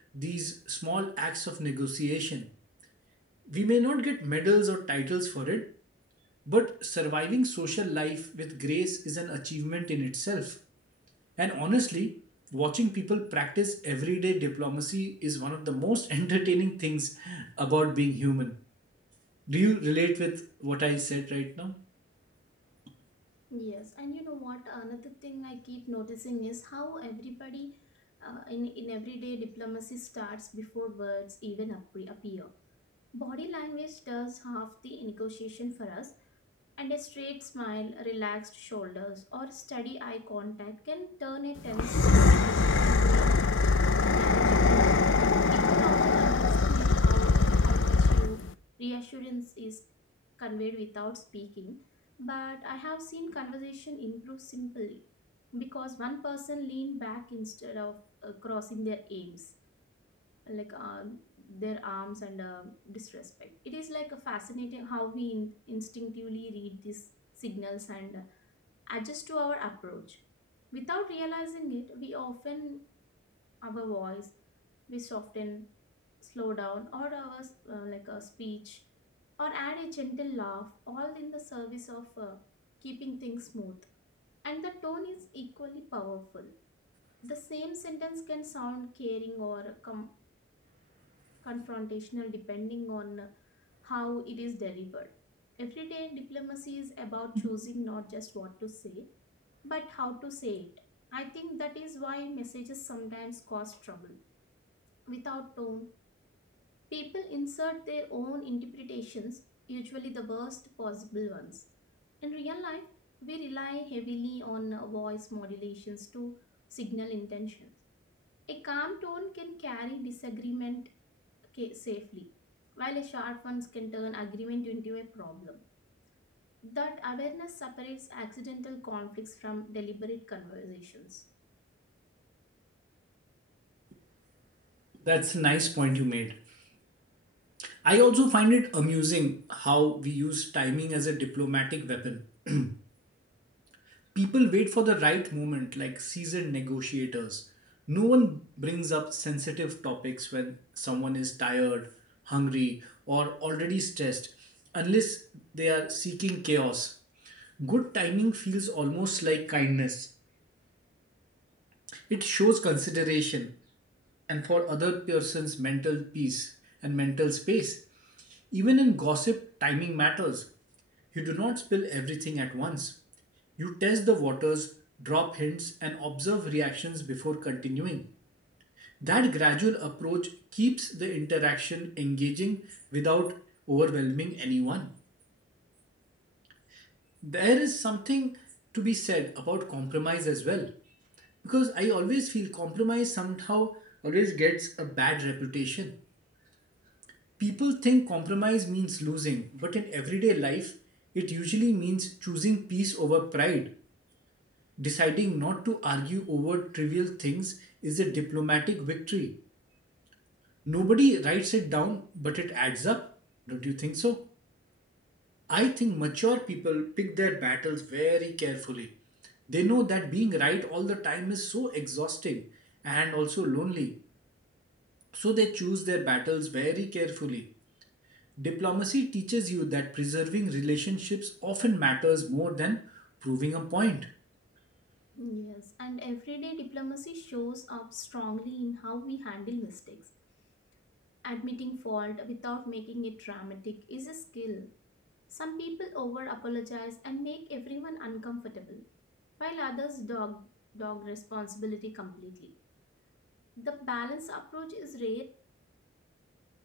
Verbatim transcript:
these small acts of negotiation. We may not get medals or titles for it, but surviving social life with grace is an achievement in itself. And honestly, watching people practice everyday diplomacy is one of the most entertaining things about being human. Do you relate with what I said right now? Yes, and you know what? Another thing I keep noticing is how everybody uh, in, in everyday diplomacy starts before words even appre- appear. Body language does half the negotiation for us, and a straight smile, relaxed shoulders, or steady eye contact can turn a tense situation into a manageable one. People often underestimate how, how much you reassurance is conveyed without speaking, but I have seen conversation improve simply because one person leaned back instead of uh, crossing their aims, like uh, their arms and uh, disrespect. It is like a fascinating how we in- instinctively read these signals and uh, adjust to our approach. Without realizing it, we often our voice we soften, slow down, or our uh, like a speech, or add a gentle laugh, all in the service of uh, keeping things smooth. And the tone is equally powerful. The same sentence can sound caring or com- confrontational depending on how it is delivered. Everyday diplomacy is about choosing not just what to say, but how to say it. I think that is why messages sometimes cause trouble. Without tone, people insert their own interpretations, usually the worst possible ones. In real life, we rely heavily on uh, voice modulations to signal intentions. A calm tone can carry disagreement ca- safely, while a sharp one can turn agreement into a problem. That awareness separates accidental conflicts from deliberate conversations. That's a nice point you made. I also find it amusing how we use timing as a diplomatic weapon. People wait for the right moment like seasoned negotiators. No one brings up sensitive topics when someone is tired, hungry, or already stressed unless they are seeking chaos. Good timing feels almost like kindness. It shows consideration and for other person's mental peace and mental space. Even in gossip, timing matters. You do not spill everything at once. You test the waters, drop hints, and observe reactions before continuing. That gradual approach keeps the interaction engaging without overwhelming anyone. There is something to be said about compromise as well. Because I always feel compromise somehow always gets a bad reputation. People think compromise means losing, but in everyday life, it usually means choosing peace over pride. Deciding not to argue over trivial things is a diplomatic victory. Nobody writes it down, but it adds up. Don't you think so? I think mature people pick their battles very carefully. They know that being right all the time is so exhausting and also lonely. So they choose their battles very carefully. Diplomacy teaches you that preserving relationships often matters more than proving a point. Yes, and everyday diplomacy shows up strongly in how we handle mistakes. Admitting fault without making it dramatic is a skill. Some people over apologize and make everyone uncomfortable, while others dog, dog responsibility completely. The balanced approach is rare,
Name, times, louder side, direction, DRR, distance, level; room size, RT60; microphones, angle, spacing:
voice 1, 0.1-2.5 3.5-5.6 6.5-10.5 11.4-12.1 12.5-18.5 19.5-20.3 20.6-21.7 135.1-136.3 137.6-142.2 142.5-142.7 144.2-147.4 147.9-151.8 152.3-154.2 154.7-155.2 155.5-156.9 157.3-160.1 161.9-163.5 164.3-166.5 166.8-167.8 168.5-170.4 171.1-172.9 173.6-174.7 175.0-178.0 179.0-180.2 180.5-182.6 182.9-183.3 183.7-184.9 187.2-188.3 188.7-190.7 191.4-193.7 194.0-195.9 197.4-200.7 201.1-203.7 204.8-207.5 207.8-209.3 210.7-213.0 213.5-214.2 215.5-218.9 219.5-222.4 222.8-223.9 225.1-227.4 228.4-232.8 233.2-234.0, right 1 dB, 45° right, 3 dB, 2.5 m, -28 dB
voice 2, 23.5-27.7 28.2-32.5 33.1-36.1 36.8-43.3 44.1-45.0 45.5-48.4 48.8-49.8 50.4-51.8 52.2-55.0 55.5-59.4 60.5-61.2 61.5-67.0 67.4-68.2 68.9-70.2 70.7-72.8 73.6-74.3 74.9-75.6 76.2-78.8 79.4-82.4 82.8-83.8 84.4-86.5 87.2-90.1 91.4-93.3 93.8-95.1 95.6-99.1 99.6-100.7 101.1-104.1 105.1-105.9 106.9-109.4 109.7-111.6 112.2-112.9 113.2-116.4 116.7-117.7 118.5-120.8 121.5-122.3 122.8-125.6 126.6-131.2 235.1-240.0 241.2-244.7 245.3-248.8 249.4-250.4 250.7-252.5 253.6-255.2, left 2 dB, 70° left, 1 dB, 2.3 m, -38 dB
sound 1, 41.7-48.5, left 3 dB, 85° left, 0.7 m, -23 dB
10.0 x 6.0 x 8.0 m, 0.40 s
head